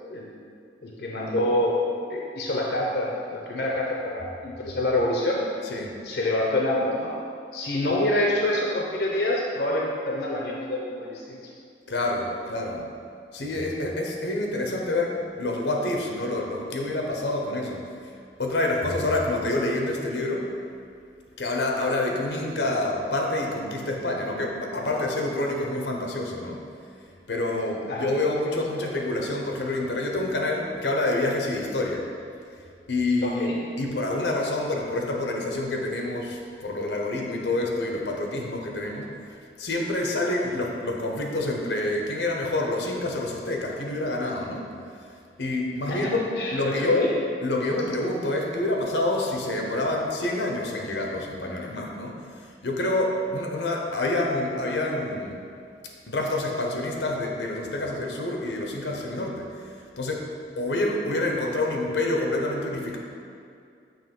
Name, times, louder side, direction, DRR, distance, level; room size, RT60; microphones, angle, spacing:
voice 1, 0.8-1.8 2.1-5.4 6.0-7.1 7.5-11.4 27.9-28.1 33.2-33.6 45.9-46.1 46.4-47.1, left 1 dB, 65° left, -2 dB, 0.6 m, -26 dB
voice 2, 11.9-12.8 13.3-17.9 18.4-20.5 21.4-26.6 27.3-32.0 32.9-33.5 33.8-39.1 39.6-44.7 45.4-47.0 47.4-52.2 52.6-55.4 56.1-59.5 60.0-60.3 60.6-63.0, left 2 dB, 90° left, 1 dB, 0.9 m, -27 dB
7.4 x 3.1 x 5.3 m, 2.4 s
head